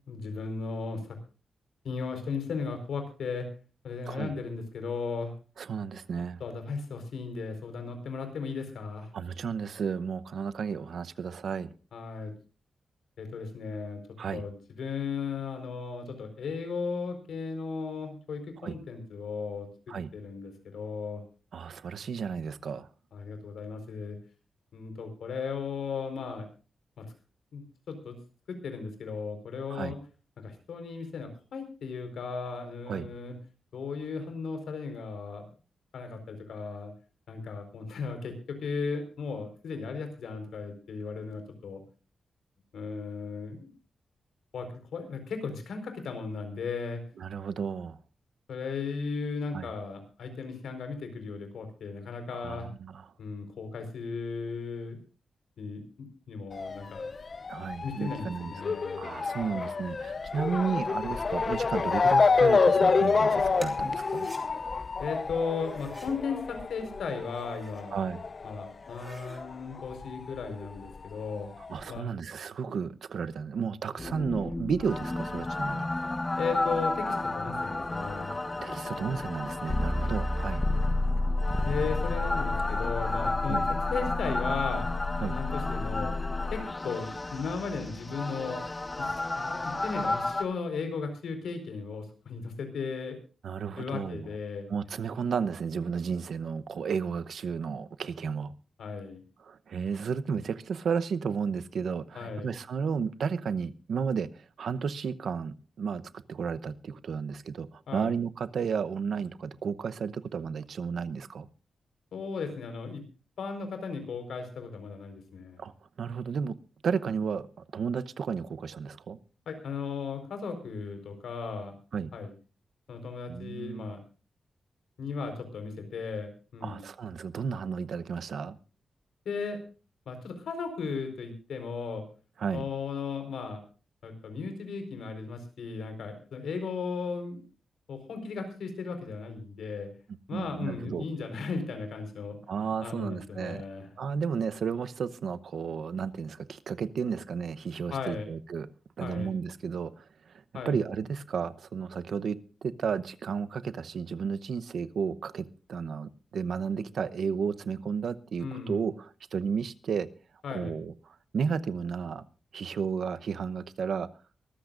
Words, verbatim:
自分の作品を人に見せるのが怖くて、それで悩んはい。でるんですけど、そうなんですね。ちょっとアドバイス欲しいんで、相談乗ってもらってもいいですか？あ、もちろんです。もう可能な限りお話しください。はい。えっとですね、ちょっはい。と自分、あの、ちょっと英語系の教育コはい。ンテンツを作っはい。てるんですけど、ああ、素晴らしいじゃないですか。ありがとうございます。うんと、これを、まあ、まあ、つん、ちょっと作ってるんですけど、これはい。をなんか人に見せるのが怖いっていうか、うはい。ーん、どういう反応されるかわからなかったりとか、なんかこんなの結局もうすでにあるやつじゃんとか言って言われるのがちょっと、うーん、怖く怖いなんか結構時間かけたものなんで、なるほど。そういうなんはい。か相手の批判が見てくるようで怖くて、なかなあか、あ、うん、公開するににもなんかはい、見せ勇気ないんですよがないんですか。ね。ああ、そうなんですね。ちなみにあれですか、お時間どれぐらいかけられてそのコンテンツを作られたんですか？えっと、まあ、コンテンツ作成自体は今、はい。まあ、半年ぐらいなんですけど、あ、そうなんまあ、です。すごく作られたんで、もうたくさんのビデオですか？それはちなみに。えっと、テキストと音声ですね。テキストと音声なんですね。なるほど。はい。で、それなんですけど、まあ、この作成自体は、まあ、はい。半年でも、結構今までの自分のいし言ってみれば一生の英語学習経験をそこに載せてなるほど。るわけで、もう詰め込んだんですね、自分の人生のこう英語学習の経験を。はい、へえ、それってめちゃくちゃ素晴らしいと思うんですけど、やっぱりはい、それを誰かに今まで半年間、まあ、作ってこられたっていうことなんですけど、はい。周りの方やオンラインとかで公開されたことはまだ一度もないんですか？そうですね、あの、一般の方に公開したことはまだないですね。あ、なるほど。でも、誰かには友達とかに公開したんですか？はい、あの、家族とか、はい。はい、その友達、まあ、にはちょっと見せて、うあ、ん。そうなんですか。どんな反応いただきました？で、まあ、ちょっと家族といっても、そはい。の、まあ、なんか身内びいきもありますし、なんか、その英語を本気で学習してるわけではないんで、うんうん、まあ、うん、いなるほど。いんじゃないみたいな感じのああ、そうなん反応ですよですね。ね。ああ、でもね、それも一つのこう、なんていうんですか、きっかけっていうんですかね、批評していただはい、くだと思うんはい、ですけど、やっはい、ぱりあれですか、その先ほど言ってた時間をかけたし、自分の人生をかけたので学んできた英語を詰め込んだっていうことうん、を人に見して、はい。こう、ネガティブな批評が批判が来たら、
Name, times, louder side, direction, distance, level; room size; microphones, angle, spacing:
voice 1, 0.1-1.2 1.8-3.5 3.8-5.3 6.4-9.1 11.9-12.3 13.2-14.0 14.3-19.7 20.1-21.2 23.1-24.2 24.7-26.4 27.0-27.1 27.5-28.2 28.5-30.0 30.4-33.3 33.7-35.4 35.9-36.9 37.3-41.8 42.7-43.7 44.5-47.0 48.5-52.7 53.2-55.0 55.6-57.1 57.8-59.1 65.0-68.0 68.4-71.5 71.9-72.1 76.4-78.3 80.0-80.1 81.6-83.6 83.9-84.9 85.3-86.1 86.5-88.6 89.0-93.2 93.8-94.7 98.8-99.2 102.1-102.5 107.9-108.1 112.1-113.0 113.4-115.6 119.5-121.7 122.1-122.3 122.9-124.0 125.0-126.8 129.2-129.6 130.1-132.0 132.5-133.6 134.0-137.4 137.9-139.9 140.3-142.4 142.8-143.9 147.9-148.3 149.0-149.3 150.5-150.8 158.4-158.9 160.4-160.7, left 5 dB, 85° left, 4.5 m, -36 dB
voice 2, 5.6-6.4 9.1-11.7 14.2-14.4 18.6-18.8 19.9-20.1 21.5-22.9 29.7-30.0 32.9-33.1 47.2-48.0 49.5-49.7 52.4-52.9 57.5-64.3 67.9-68.2 71.7-75.9 78.4-80.6 83.5-83.7 85.2-85.4 93.4-94.3 94.7-98.5 99.4-104.3 104.6-106.0 106.3-111.5 115.6-115.7 116.0-116.6 116.8-117.5 117.7-119.2 121.9-122.1 123.3-123.8 126.6-128.6 132.4-132.7 140.3-141.0 142.5-143.6 144.0-148.7 149.0-160.1 160.5-162.2 162.5-164.1, right 6 dB, 65° right, 0.8 m, -33 dB
Motor vehicle (road) / Siren, 56.5-69.5 69.8-71.0 71.6-71.7 72.0-72.1, left 4 dB, 35° left, 0.6 m, -28 dB
sound 1, 63.6-64.4 65.5-66.2 67.1-67.9 68.3-68.4 68.8-69.4, right 2 dB, 20° right, 3.1 m, -49 dB
sound 2, 74.0-90.4, left 2 dB, 20° left, 1.2 m, -30 dB
23.5 x 14.5 x 2.6 m
wide cardioid pair, 170°, 0 cm